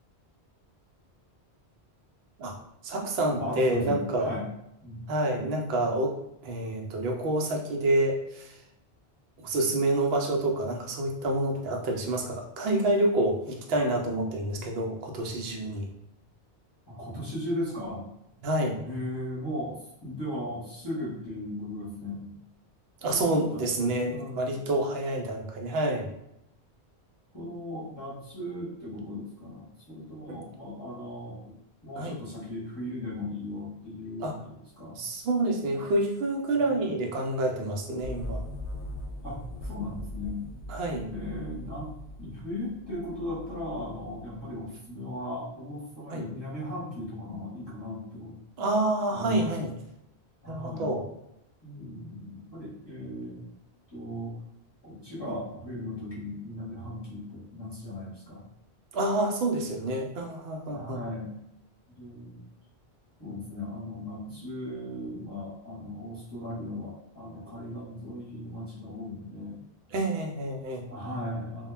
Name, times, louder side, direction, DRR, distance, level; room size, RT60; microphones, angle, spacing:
voice 1, 2.8-4.3 5.1-6.1 6.4-8.6 9.4-15.9 18.4-18.8 23.0-26.1 30.3-30.4 32.0-32.2 34.2-34.3 35.0-38.4 40.7-41.1 46.1-46.2 48.6-49.7 50.5-51.0 58.9-61.0 69.9-70.8, right 1 dB, 70° right, 2 dB, 0.7 m, -28 dB
voice 2, 3.4-4.4 4.8-5.0 16.9-18.1 18.8-22.3 23.1-23.6 24.1-24.6 27.3-31.5 31.8-35.0 38.8-40.4 41.1-41.9 42.2-48.4 49.1-49.7 50.4-50.9 51.6-53.5 53.9-54.4 54.8-58.4 60.7-61.3 61.9-62.4 63.2-69.6 70.9-71.7, left 1 dB, 25° left, -9 dB, 0.7 m, -37 dB
sound 1, 38.0-44.8, left 1 dB, 85° left, 0.9 m, -40 dB
2.1 x 2.1 x 3.1 m, 0.81 s
omnidirectional pair, 1.1 m